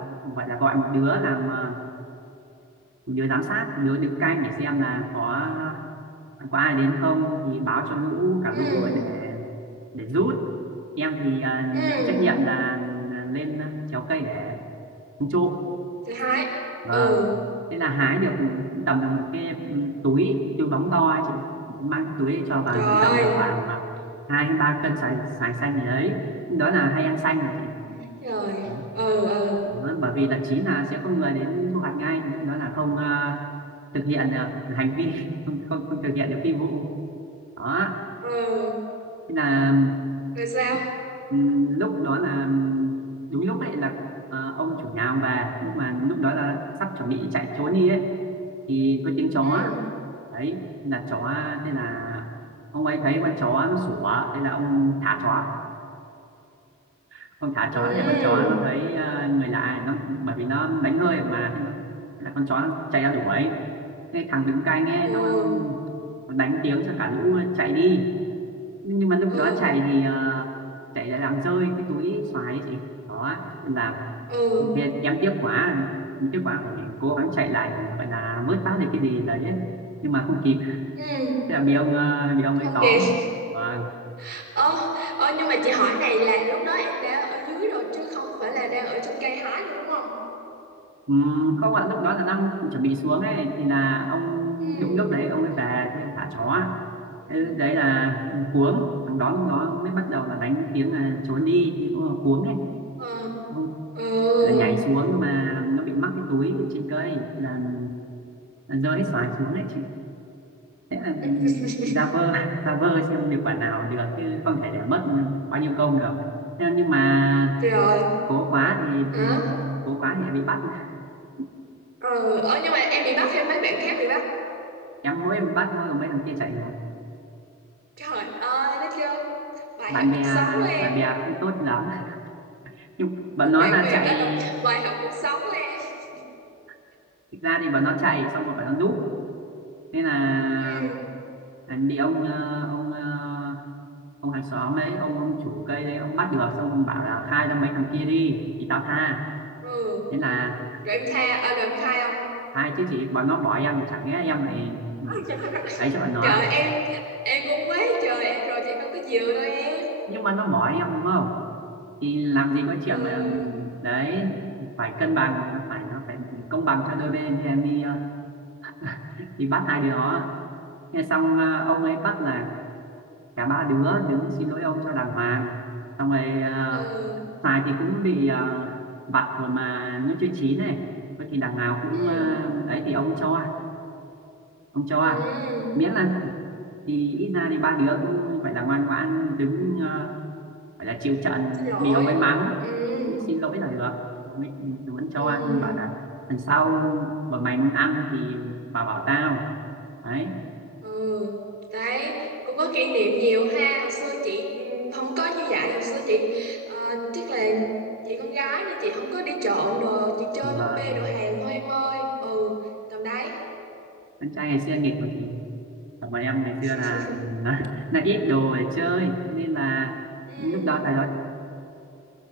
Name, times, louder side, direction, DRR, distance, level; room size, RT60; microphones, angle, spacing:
voice 1, 0.2-1.8 3.1-5.9 6.4-9.5 9.9-10.4 11.0-14.6 15.2-15.6 16.8-17.2 17.7-23.8 24.3-26.2 26.5-27.8 28.7-28.9 29.7-33.4 33.9-36.9 37.6-37.9 39.3-40.0 41.3-43.0 43.3-44.0 44.3-48.1 48.7-49.7 50.3-52.3 52.7-55.5 57.1-61.8 62.2-63.6 64.1-65.8 66.3-68.1 68.8-70.5 70.9-74.0 74.6-75.9 76.2-79.6 80.0-80.8 81.5-83.1 83.5-83.9 91.1-96.8 97.3-102.6 103.5-103.7 104.4-108.0 108.7-109.9 110.9-116.2 116.6-117.6 118.3-120.9 121.4-121.5 125.0-126.8 129.9-132.2 133.0-134.5 137.4-139.1 139.9-141.0 141.7-143.6 144.2-149.3 150.1-150.6 152.5-155.2 155.8-156.5 160.1-161.3 162.0-168.0 168.6-170.3 170.9-172.5 173.4-175.6 176.0-176.9 177.4-178.8 179.1-180.9 181.2-183.5 184.7-185.2 185.7-186.3 186.9-190.2 190.8-192.6 193.1-194.0 194.3-195.9 196.3-199.5 200.0-200.4 210.4-210.9 214.2-215.4 216.0-220.0 220.4-221.1, right 2 dB, 80° right, 3 dB, 2.5 m, -24 dB
voice 2, 8.5-9.0 11.7-12.2 16.1-16.5 16.9-17.4 22.7-23.4 27.9-29.6 38.2-38.8 40.3-40.9 49.4-49.8 57.7-58.5 65.0-65.5 69.3-69.6 74.3-74.7 81.0-81.4 82.6-83.1 84.2-90.1 94.6-95.1 97.2-97.5 103.0-103.4 103.9-104.7 111.2-111.9 117.6-118.1 119.1-119.5 122.0-124.3 128.0-129.3 129.8-130.1 130.3-131.0 133.6-136.2 140.6-141.0 149.6-150.1 150.8-152.2 155.0-155.8 156.2-157.0 157.2-159.9 162.9-163.5 176.7-177.2 181.9-182.3 185.0-185.8 191.6-192.1 192.6-193.2 195.2-195.8 200.8-201.4 201.7-207.7 208.1-212.6 212.9-213.4 216.7-217.2 220.3-220.8, right 2 dB, 50° right, 2 dB, 4.1 m, -25 dB
27.5 x 22.0 x 7.4 m, 2.8 s
head